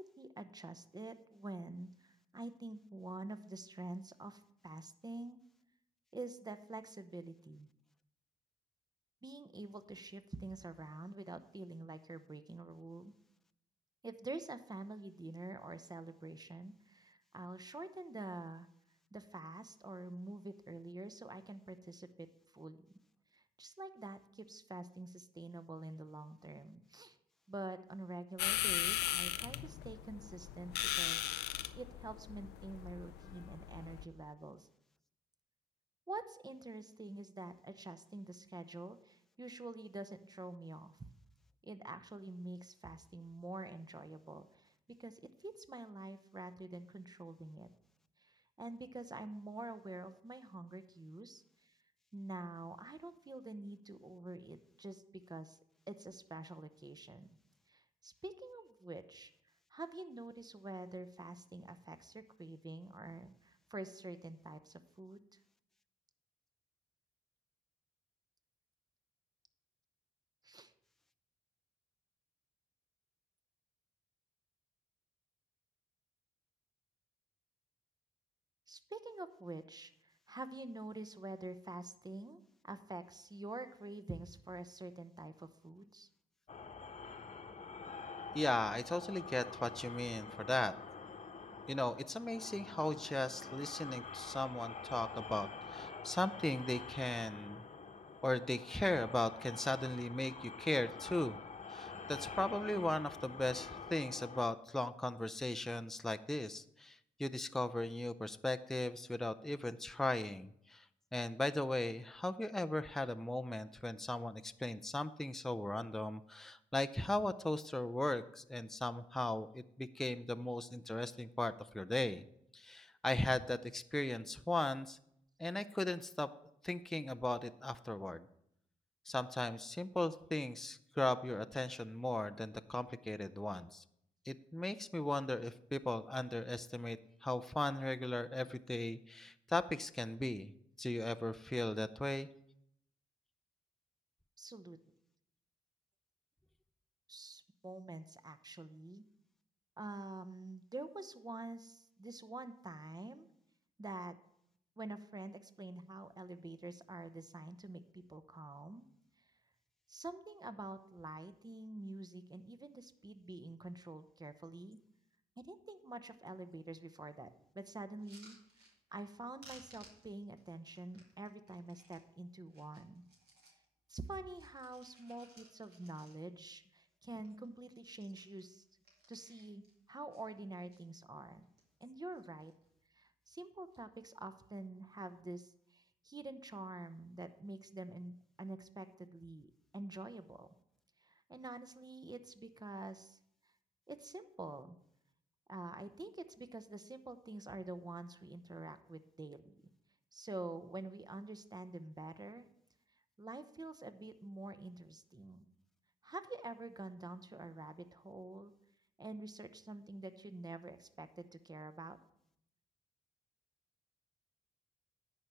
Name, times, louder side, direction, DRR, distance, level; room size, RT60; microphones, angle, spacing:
voice 1, 0.0-5.4 6.1-7.7 9.2-13.1 14.0-18.7 19.1-22.9 23.3-27.2 27.5-34.7 36.1-41.1 41.6-44.7 45.0-47.7 48.2-51.8 52.1-55.6 55.9-57.3 57.7-59.3 59.7-65.4 70.4-70.7 78.7-86.1 144.4-144.8 147.1-149.0 149.8-153.3 153.8-154.1 154.8-158.8 159.9-164.8 165.4-168.6 168.9-173.0 173.9-178.6 179.1-179.6 179.9-181.5 181.8-182.5 182.9-190.5 191.0-193.2 193.9-194.8 195.5-199.6 200.1-202.5 203.2-205.5 206.0-208.5 209.0-212.0, right 2 dB, 25° right, 12 dB, 0.9 m, -48 dB
sound 1, 28.4-34.0, left 14 dB, 85° left, 0.4 m, -38 dB
sound 2, 86.5-104.5, left 5 dB, 45° left, 1.0 m, -48 dB
voice 2, 88.3-90.7 91.7-97.6 98.2-101.4 101.7-110.9 111.1-122.2 122.5-125.0 125.4-126.3 126.6-128.3 129.1-133.8 134.2-140.5 140.8-142.3, left 1 dB, ahead, 9 dB, 0.5 m, -37 dB
sound 3, 167.9-169.1 169.4-172.0 172.5-173.6 174.0-176.5 176.8-176.9 177.2-177.5 177.7-179.7 180.1-180.8 181.3-181.9 182.1-182.7 183.5-183.8, right 2 dB, 75° right, 2.3 m, -62 dB
10.5 x 4.5 x 6.8 m, 0.73 s
supercardioid pair, 45°, 17 cm